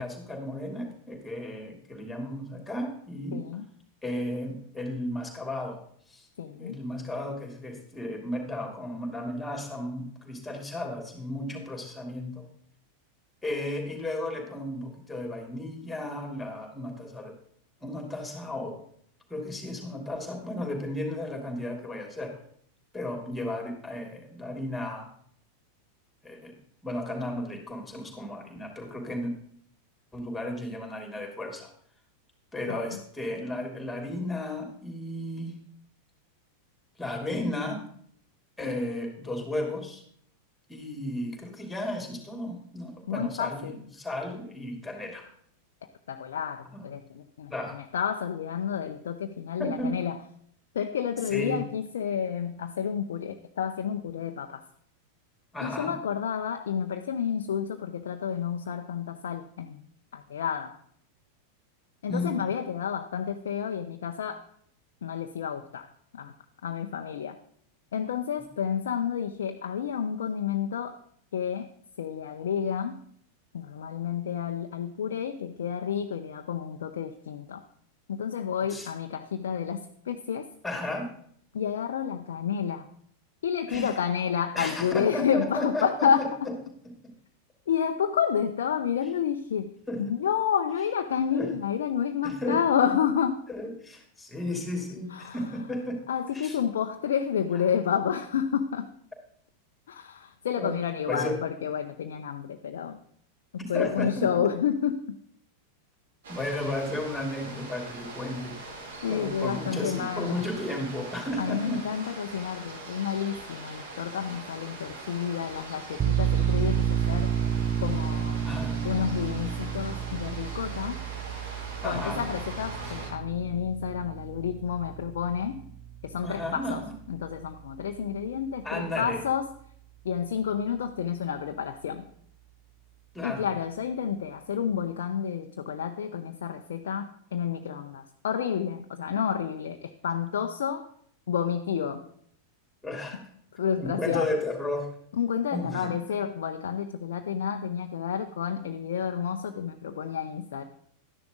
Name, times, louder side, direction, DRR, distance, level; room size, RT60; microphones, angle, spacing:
voice 1, 0.0-3.4 4.0-5.8 6.1-6.3 6.5-12.4 13.4-17.3 17.8-18.7 19.3-22.3 22.9-25.1 26.2-26.5 26.8-29.3 30.1-31.7 32.5-35.6 37.0-37.9 38.6-40.0 40.7-45.3 46.7-46.8 47.5-47.8 49.6-50.0 51.3-51.6 55.5-55.9 62.1-62.4 78.7-78.9 80.6-81.1 83.7-84.0 84.5-86.3 89.9-90.1 91.3-91.5 92.2-92.6 93.5-96.0 96.3-96.6 100.6-100.8 101.1-101.4 103.6-104.3 106.3-108.7 109.1-112.2 118.4-118.8 121.8-122.2 122.8-122.9 126.2-126.9 128.6-129.2 133.1-133.4 142.8-143.3 143.8-144.9 145.5-146.0, left 1 dB, 5° left, 2 dB, 3.2 m, -34 dB
voice 2, 3.3-3.6 6.4-6.8 32.6-33.0 43.1-43.8 46.1-50.2 50.7-54.6 55.6-59.8 60.1-60.8 62.0-64.4 65.0-66.3 66.6-67.4 67.9-71.0 71.3-71.7 72.0-73.0 73.5-77.6 78.1-80.5 81.5-82.9 83.4-86.5 87.7-89.7 90.0-93.4 95.1-95.4 96.1-98.9 99.9-103.0 103.5-105.2 109.0-110.4 111.4-117.3 117.8-118.4 118.8-121.0 121.8-125.6 126.0-126.8 127.1-129.5 130.0-132.1 133.2-140.8 141.3-142.0 143.6-144.3 145.1-150.6, left 8 dB, 60° left, 5 dB, 0.7 m, -30 dB
sound 1, 106.2-123.1, right 2 dB, 60° right, 3.0 m, -42 dB
sound 2, 116.0-127.3, right 8 dB, 25° right, 0.5 m, -31 dB
13.0 x 10.5 x 3.8 m, 0.64 s
figure-of-eight pair, 90°, 0 cm